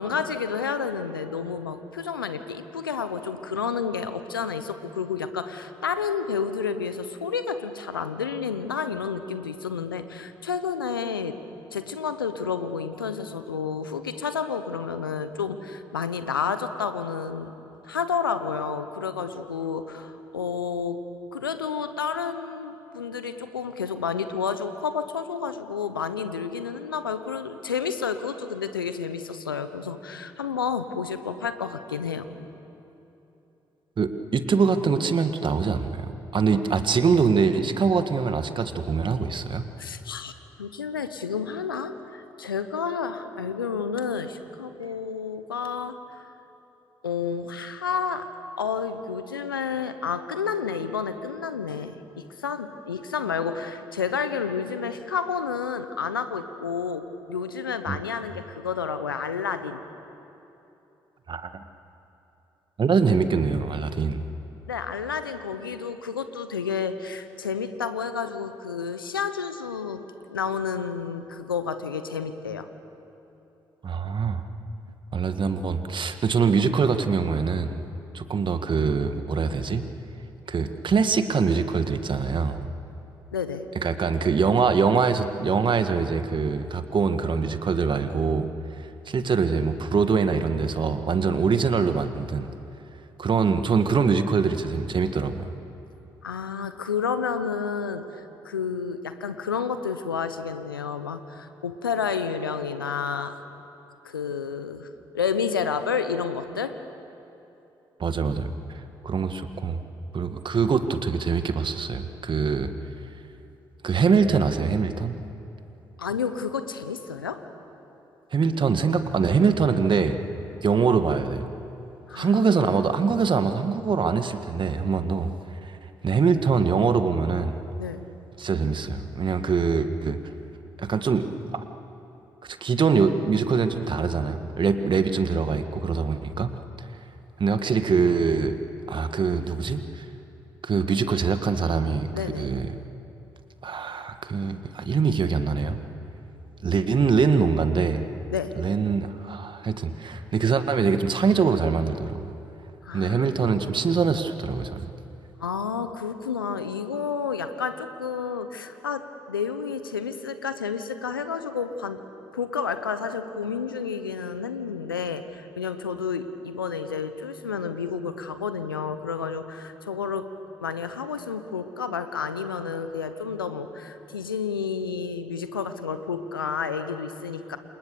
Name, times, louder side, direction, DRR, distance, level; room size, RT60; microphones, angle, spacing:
voice 1, 0.0-11.4 11.7-17.5 17.9-32.3 39.8-46.3 47.0-59.8 64.7-72.7 83.3-83.7 96.2-103.4 104.0-106.8 116.0-117.5 122.1-122.5 127.8-128.1 142.1-142.5 148.3-148.6 152.8-153.6 155.4-162.0 162.3-170.3 170.6-177.6, left 6 dB, 90° left, 11 dB, 0.9 m, -30 dB
voice 2, 34.0-39.6 57.9-58.0 61.3-61.6 62.8-64.2 73.8-74.4 75.1-77.8 78.1-79.8 80.5-82.6 83.8-88.5 88.8-92.5 93.2-95.5 108.0-108.5 109.0-109.8 110.1-112.7 113.8-115.1 118.3-120.2 120.6-121.5 122.2-125.8 126.0-127.6 128.4-130.2 130.8-131.3 131.5-131.6 132.4-136.5 137.4-138.6 138.9-140.1 140.6-142.1 142.4-142.7 143.6-145.8 146.6-148.0 148.6-152.3 152.9-154.9, right 5 dB, 45° right, 9 dB, 1.8 m, -23 dB
28.0 x 26.5 x 7.0 m, 3.0 s
figure-of-eight pair, 40°, 11 cm